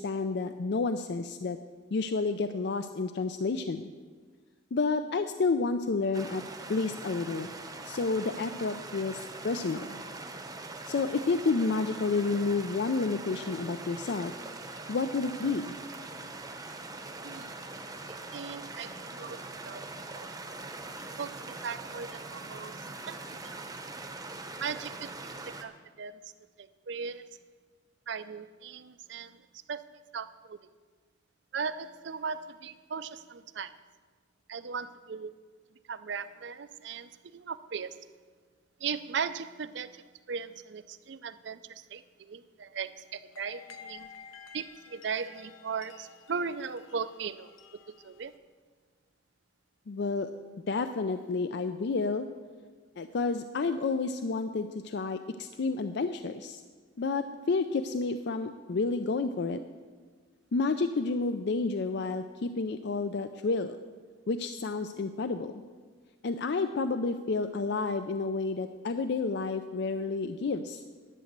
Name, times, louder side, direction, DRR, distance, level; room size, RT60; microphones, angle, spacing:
voice 1, 0.0-1.6 1.9-3.9 4.7-6.4 6.7-7.5 7.8-9.9 10.9-14.3 14.9-15.7 49.9-50.3 50.7-52.3 53.0-56.6 57.0-59.6 60.5-63.8 64.3-65.5 66.2-70.8, left 4 dB, 55° left, 9 dB, 0.4 m, -30 dB
sound 1, 6.1-25.6, right 2 dB, 20° right, 0.8 m, -42 dB
voice 2, 17.2-17.6 18.3-19.8 20.1-20.3 21.2-22.7 23.1-23.6 24.6-25.7 26.0-26.2 26.6-27.4 28.1-29.4 29.7-30.6 31.5-33.7 34.5-35.3 35.9-38.0 38.8-41.6 41.9-44.1 44.5-47.5 48.0-48.3, right 6 dB, 60° right, 14 dB, 0.5 m, -38 dB
sound 2, 43.3-48.4, left 7 dB, 85° left, 0.9 m, -52 dB
11.0 x 9.2 x 6.6 m, 1.5 s
head